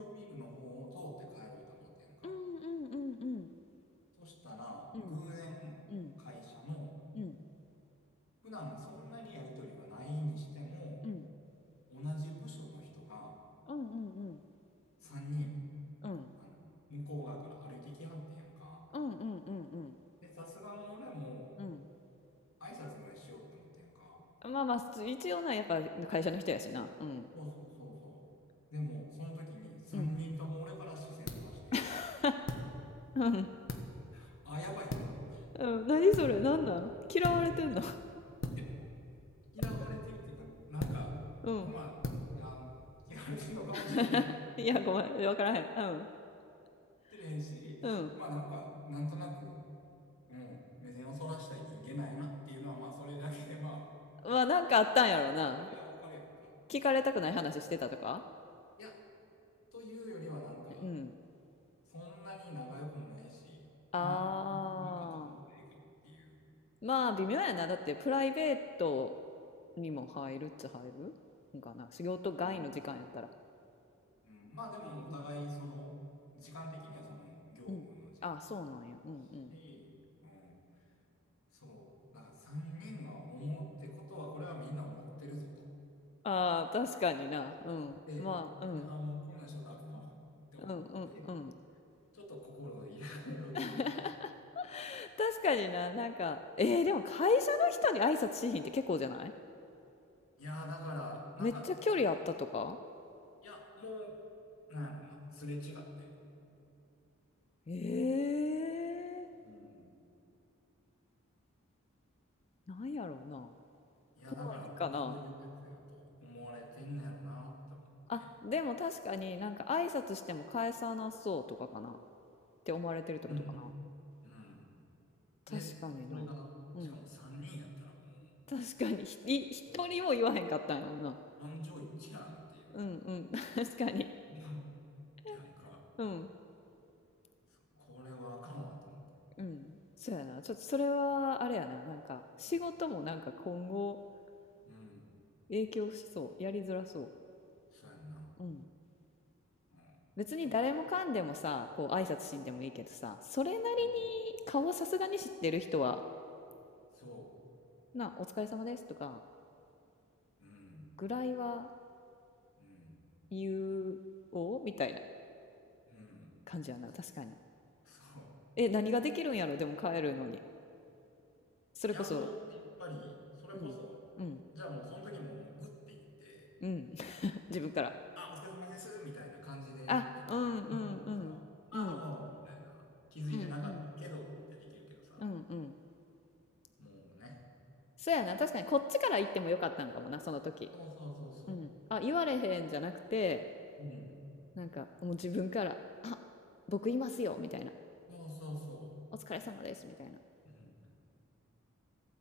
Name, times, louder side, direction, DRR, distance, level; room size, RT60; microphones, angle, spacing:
voice 1, 0.0-2.4 4.2-5.8 6.2-6.9 8.4-11.1 11.9-13.4 15.0-15.7 16.4-18.8 20.2-21.6 22.6-24.2 27.3-28.2 28.7-32.1 34.1-35.5 36.6-36.7 38.6-38.8 39.5-41.2 41.6-42.0 42.4-42.7 43.1-44.3 47.1-47.9 48.1-49.6 50.3-53.9 55.6-56.5 58.8-59.0 59.7-60.9 61.9-63.7 64.0-65.7 66.0-66.4 72.4-72.9 74.2-76.0 76.3-78.6 79.5-80.6 81.5-85.7 88.1-88.3 88.6-90.2 90.5-91.3 92.1-93.6 100.4-101.7 102.0-102.1 103.4-104.2 104.7-106.1 109.4-109.9 114.2-118.3 123.3-123.6 124.2-124.7 125.5-125.7 126.1-126.5 126.8-128.4 129.7-129.8 131.4-132.9 134.3-134.7 135.3-135.9 137.7-139.0 142.5-142.6 144.7-145.2 147.7-148.3 149.7-150.0 150.4-150.5 153.8-154.1 156.9-157.3 160.4-160.9 162.6-163.0 165.9-166.3 167.8-168.3 171.9-174.0 174.5-176.5 178.2-180.0 180.7-181.4 181.7-185.2 186.8-187.4 190.7-191.6 193.8-194.1 198.1-198.9 200.4-200.8, left 1 dB, 85° left, 1 dB, 2.1 m, -45 dB
voice 2, 2.2-3.5 4.9-5.1 5.9-6.1 7.2-7.4 11.0-11.2 13.7-14.4 16.0-16.3 18.9-19.9 21.6-21.8 24.4-27.2 29.9-30.1 31.7-32.4 33.2-33.5 35.5-38.0 41.4-41.7 43.7-44.3 44.6-46.1 47.8-48.1 54.2-55.7 56.7-58.2 60.8-61.1 63.9-65.3 66.8-69.1 69.8-71.1 71.5-73.3 77.7-77.9 78.2-79.5 86.2-88.9 90.6-91.5 93.5-99.3 101.4-102.8 107.7-109.3 112.7-113.5 114.4-114.5 114.8-115.2 118.1-122.0 122.7-123.2 125.5-126.2 126.7-127.0 128.5-131.2 132.7-134.1 135.2-135.4 136.0-136.3 139.4-144.0 145.5-147.1 148.4-148.6 150.2-156.0 157.9-159.2 161.0-161.7 163.3-164.0 164.3-165.0 166.5-167.3 168.6-170.4 171.8-172.3 173.6-173.7 174.2-174.4 176.6-177.9 179.9-181.4 181.7-182.0 183.3-183.8 185.2-185.8 188.0-190.7 191.5-193.4 194.6-195.8 196.0-196.2 196.7-197.7 199.3-200.2, left 4 dB, 30° left, 10 dB, 0.3 m, -35 dB
sound 1, 30.1-43.5, left 1 dB, 65° left, 1.1 m, -43 dB
15.0 x 8.9 x 7.7 m, 2.7 s
head